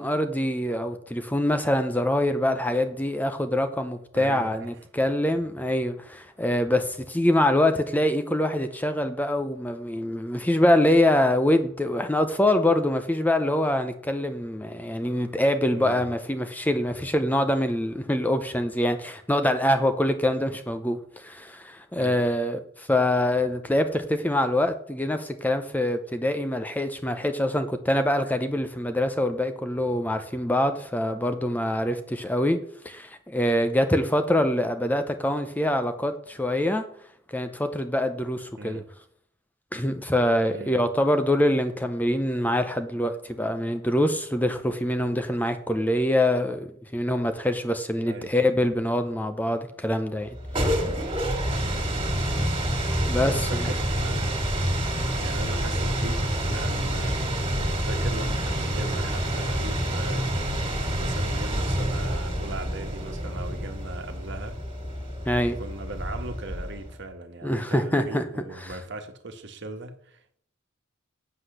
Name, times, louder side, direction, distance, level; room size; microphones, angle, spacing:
voice 1, 0.0-32.6 32.8-36.9 37.3-38.8 39.7-46.7 46.9-50.3 53.1-53.6 65.3-65.6 67.4-68.3, left 1 dB, 10° left, 0.6 m, -24 dB
voice 2, 4.1-4.7 15.7-16.1 22.0-22.2 38.6-38.8 40.5-40.8 48.0-48.3 51.6-51.9 53.2-53.8 54.0-54.2 55.2-60.4 61.0-64.6 65.6-70.4, right 2 dB, 60° right, 1.4 m, -39 dB
sound 1, 50.3-67.0, equal, 25° right, 2.4 m, -28 dB
8.0 x 7.8 x 6.6 m
head